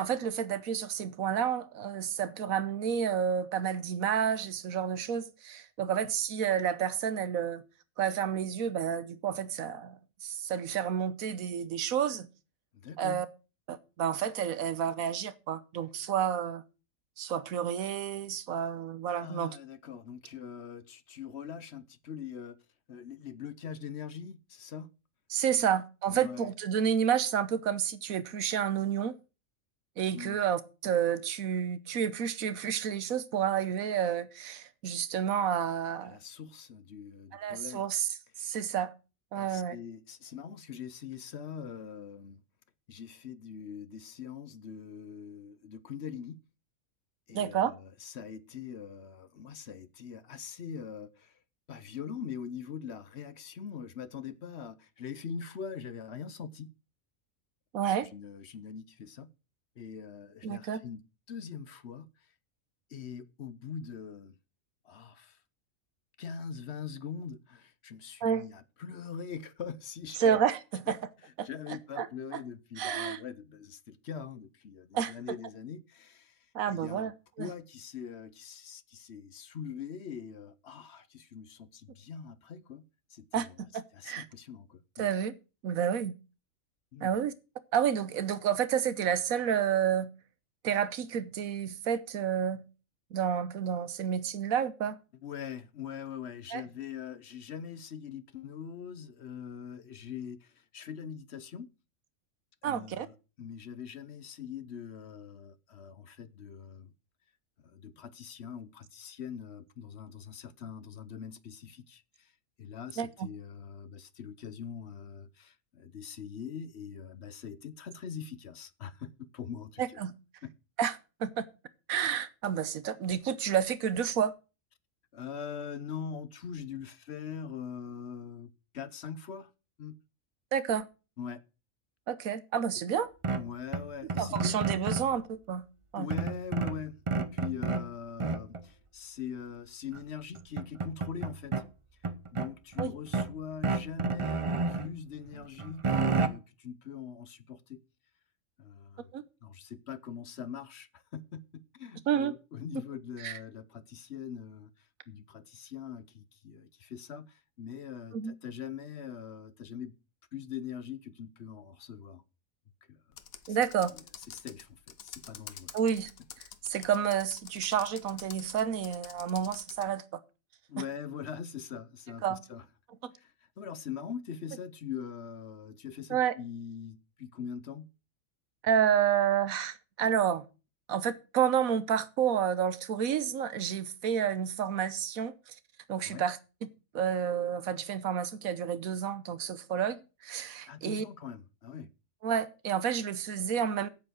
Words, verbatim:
En fait, le fait d'appuyer sur ces points-là, heu, ça peut ramener, heu, pas mal d'images et ce genre de choses. Donc en fait, si, heu, la personne, elle, heu, quand elle ferme les yeux, bah, du coup, en fait, ça ça lui fait remonter des des choses, D'accord. heu, bah, en fait, elle elle va réagir, quoi. Donc soit, heu, soit pleurer, soit, heu, voilà, mais en tout Ah d'accord, donc heu, tu tu relâches un petit peu les, heu heu, les les blocages d'énergie, c'est ça? c'est ça. En fait, pour Ouais. te donner une image, c'est un peu comme si tu épluchais un oignon et que, Mmh. en fait, heu, tu tu épluches, tu épluches les choses pour arriver, heu, justement À la à source du, heu, à du la problème. source. C'est ça. Ouais, Ah, ouais, ouais. c'est c'est c'est marrant parce que j'ai essayé ça, hem, j'ai fait du des séances de de Kundalini et heu, D'accord. ça a été, heu, moi, ça a été assez, heu, pas violent, mais au niveau de la réaction, heu, je m'attendais pas à je l'avais fait une fois, j'avais rien senti. J'ai j'ai Ouais, une, j'ai une amie qui fait ça et heu, je l'ai refait d'accord. une deuxième fois et au bout de, ah quinze vingt secondes, je me suis mis Ouais, à pleurer comme si c'est j'avais vrai? j'avais pas pleuré depuis, bah, en vrai, de bah, c'était le cas, hein, depuis, heu, des années et des années Ah et il bah, y a un voilà. poids qui s'est, heu, qui s qui s'est soulevé et heu, ah! Qu'est-ce que je me suis senti bien après, quoi. C'était, heu, c'était assez impressionnant, quoi. Tu Ouais. as vu? Bah, oui. Ah Mmh. oui, oui. Ah oui, donc donc en fait, ça, c'était la seule, heu, thérapie que tu aies faite, heu, dans un peu dans ces médecines-là ou pas? Ouais, ouais, ouais, ouais, Ouais. j'avais, heu, j'ai jamais essayé l'hypnose, heu, j'ai je fais de la méditation. Ah OK. Heu, mais j'avais jamais essayé de, heu heu, en fait, de, heu heu, de praticien ou praticienne, heu, p dans un dans un certain dans un domaine spécifique et là, D'accord. c'était, heu, bah, c'était l'occasion, heu heu, d'essayer et heu, bah, ça a été très, très efficace pour moi, en tout cas. D'accord. Ah bah, c'est top. Du coup, tu l'as fait que deux fois? Heu, non, en tout, j'ai dû le faire, heu, quatre cinq fois. Mmh. D'accord. Ouais. OK. Ah bah, c'est bien. Ouais, ouais et En c'était fonction des besoins un peu, quoi. Ouais. ouais, ouais, ouais et puis, heu, c'est, heu, c'est une énergie qui est qui est contrôlée, en fait. Donc tu Oui. reçois jamais plus d'énergie que que tu ne peux en en supporter. Heu, Mmh mh. alors je sais pas comment ça marche Mmh mh. au au niveau de la de la praticienne, heu, ou du praticien qui qui, heu, qui fait ça, mais heu, Mmh tu mh. as tu as jamais, heu, tu as jamais plus d'énergie que tu ne peux en recevoir. Donc heu, c'est D'accord. c'est c'est safe, en fait, c'est pas dangereux. Oui. C'est comme, heu, si tu chargeais ton téléphone et heu, à un moment ça s'arrête, quoi. Ouais, voilà, c'est ça, c'est un peu D'accord. ça. Oh, alors c'est marrant que tu aies fait ça, tu, heu, tu as fait ça Ouais. depuis depuis combien de temps? Heu, alors, en fait, pendant mon parcours, heu, dans le tourisme, j'ai fait, heu, une formation. Donc je suis Ouais. partie, heu, enfin, j'ai fait une formation qui a duré deux ans en tant que sophrologue Ah deux et ans quand même? Ah ouais. ouais et en fait, je le faisais en même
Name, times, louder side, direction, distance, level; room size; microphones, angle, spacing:
voice 1, 0.0-7.6 8.0-12.3 13.0-13.3 13.7-16.6 17.2-19.6 25.3-29.1 30.0-36.2 37.3-38.1 38.4-38.9 39.3-39.8 47.3-47.7 57.7-58.1 60.4-60.8 68.2-68.4 70.2-71.0 71.4-71.5 72.0-72.1 72.3-72.4 72.8-73.2 74.9-75.1 76.5-77.1 77.4-77.5 83.3-84.2 85.0-85.3 85.6-86.1 87.0-87.3 87.7-90.1 90.6-92.7 93.1-95.0 96.5-96.6 102.6-103.1 113.0-113.3 119.8-120.1 120.8-120.9 121.2-121.5 121.9-124.3 130.5-130.9 132.1-133.1 134.2-135.6 135.9-136.1 142.8-142.9 149.0-149.2 152.1-152.3 153.2-153.4 158.1-158.3 163.5-163.9 165.7-166.1 166.6-170.2 170.8-170.9 172.2-172.4 176.1-176.3 178.6-180.4 180.9-185.5 185.9-186.7 186.9-191.0 192.2-193.9, right 8 dB, 90° right, 1.3 m, -30 dB
voice 2, 12.7-13.2 19.2-22.6 22.9-24.9 25.6-25.7 26.1-26.5 30.1-30.4 36.1-37.9 38.4-38.6 39.3-42.4 42.9-46.4 47.3-51.4 51.7-56.7 57.9-59.3 59.8-61.0 61.3-62.3 62.9-64.4 64.8-65.4 66.2-70.4 70.9-71.0 71.2-77.1 77.4-82.8 83.1-83.6 83.9-85.1 86.9-87.1 95.2-101.7 102.6-106.9 107.6-112.3 112.6-120.0 120.4-120.5 125.1-129.5 129.8-130.0 131.2-131.4 133.3-134.6 136.0-141.6 142.3-147.8 148.6-149.1 149.4-151.4 151.7-159.9 160.3-162.2 162.9-163.0 163.5-163.6 163.8-165.7 170.7-172.6 173.2-177.9 186.0-186.2 190.7-191.9, left 7 dB, 55° left, 1.0 m, -42 dB
sound 1, 133.2-135.2 136.1-137.9 138.2-138.6 139.9-140.0 140.3-141.6 142.0-143.3 143.6-144.9 145.3-146.3, right 4 dB, 35° right, 0.5 m, -31 dB
Computer keyboard, 163.1-169.9, left 9 dB, 90° left, 1.3 m, -48 dB
8.8 x 8.0 x 6.3 m
omnidirectional pair, 1.4 m